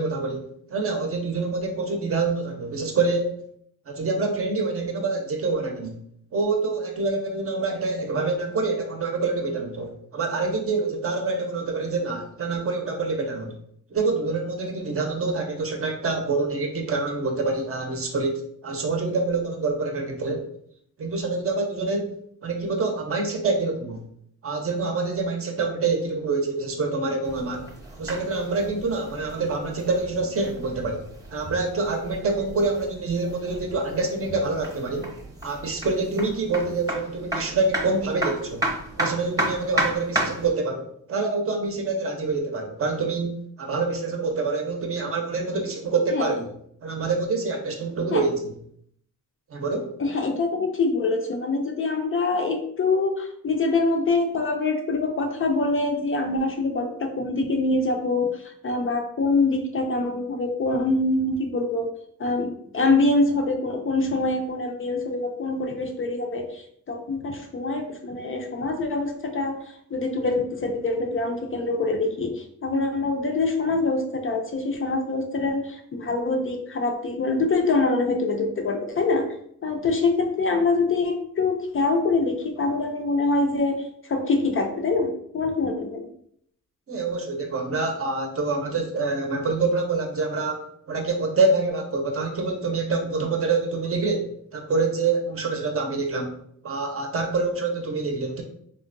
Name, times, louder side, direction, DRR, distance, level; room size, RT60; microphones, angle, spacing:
voice 1, 0.0-3.4 3.9-6.0 6.3-13.5 13.9-20.4 21.0-24.0 24.4-27.7 28.0-31.0 31.3-35.1 35.4-38.6 39.0-46.5 46.8-48.5 49.5-49.9 86.9-90.6 90.9-96.3 96.6-98.4, right 3 dB, 40° right, 3 dB, 0.6 m, -26 dB
sound 1, 27.2-40.5, right 1 dB, 10° right, 0.8 m, -33 dB
voice 2, 50.0-61.9 62.2-79.3 79.6-86.0, left 3 dB, 40° left, 4 dB, 0.4 m, -25 dB
3.6 x 2.2 x 2.5 m, 0.67 s
cardioid pair, 105°, 33 cm